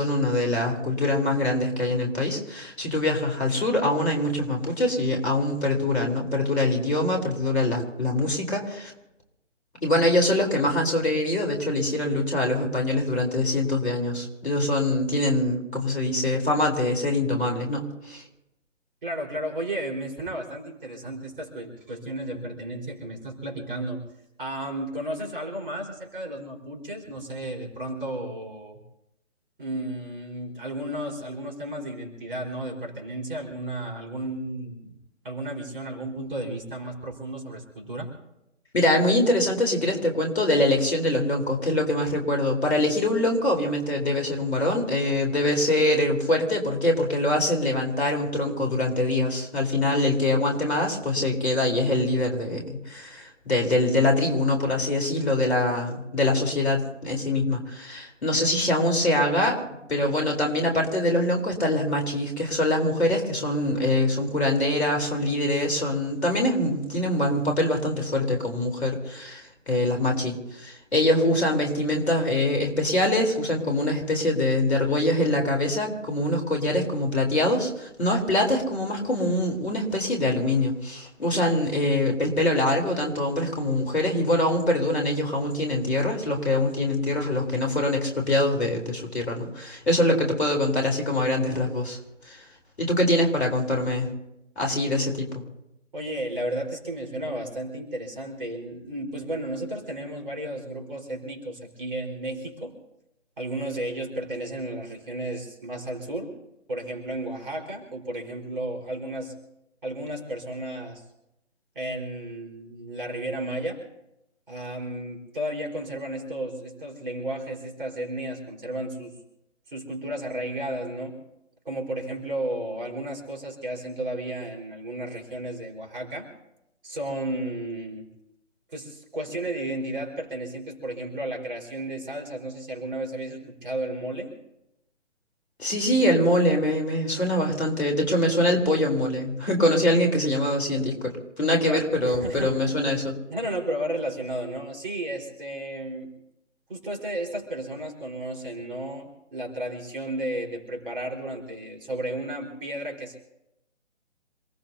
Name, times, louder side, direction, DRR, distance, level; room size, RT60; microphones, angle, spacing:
voice 1, 0.0-8.9 9.8-18.2 38.7-59.6 59.9-92.0 92.3-92.4 92.8-94.1 94.6-95.4 135.6-143.2, left 1 dB, 60° left, 2 dB, 3.9 m, -24 dB
voice 2, 19.0-24.0 24.4-28.8 29.6-34.9 35.2-38.1 95.9-102.7 103.4-106.3 106.7-109.4 109.8-111.0 111.7-113.8 114.5-119.2 119.7-121.2 121.6-126.3 126.8-128.1 128.7-134.3 141.6-142.5 143.3-146.1 146.7-153.2, right 1 dB, 45° right, 1 dB, 4.6 m, -33 dB
27.5 x 18.0 x 2.8 m, 0.86 s
figure-of-eight pair, 145°, 37 cm